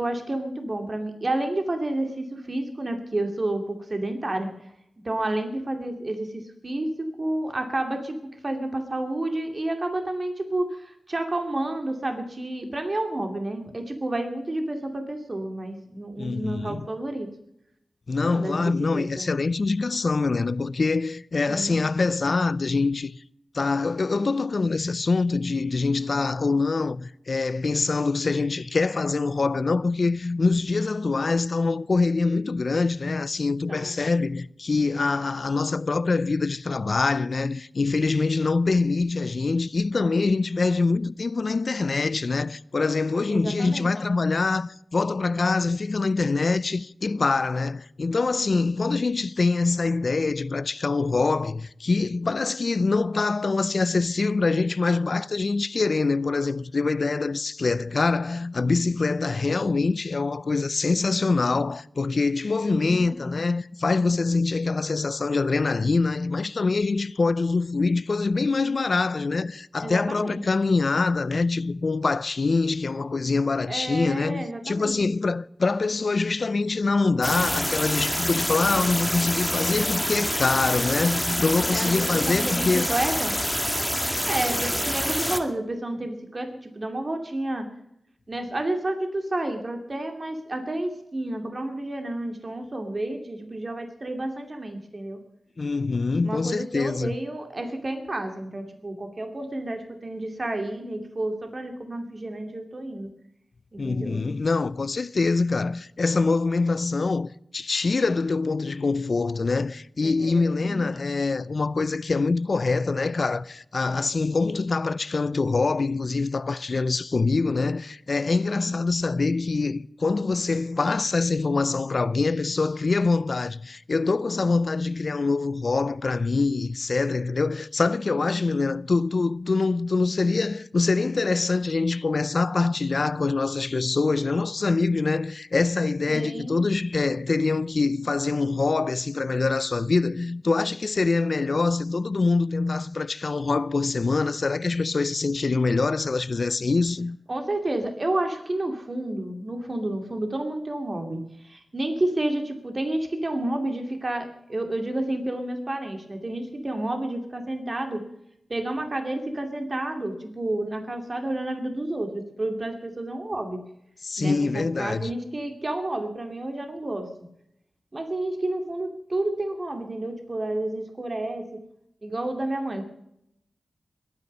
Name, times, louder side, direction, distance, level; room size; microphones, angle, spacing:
voice 1, 0.0-4.5 5.0-6.9 7.2-8.2 8.4-17.3 18.3-19.3 21.5-21.8 33.7-34.0 43.3-43.9 62.7-63.2 69.8-70.4 73.7-75.2 81.6-83.3 84.2-87.7 88.3-95.2 96.2-103.1 103.7-104.3 110.0-110.9 118.4-118.7 136.1-136.6 147.3-158.0 158.5-163.6 164.2-167.3 167.9-171.6 172.0-172.8, right 1 dB, 45° right, 2.6 m, -30 dB
voice 2, 16.2-16.9 18.1-23.2 23.5-82.9 95.6-97.1 103.8-147.2 164.0-165.1, left 3 dB, 60° left, 0.5 m, -24 dB
sound 1, 77.2-85.4, equal, ahead, 2.0 m, -27 dB
21.5 x 9.7 x 5.5 m
cardioid pair, 50°, 0 cm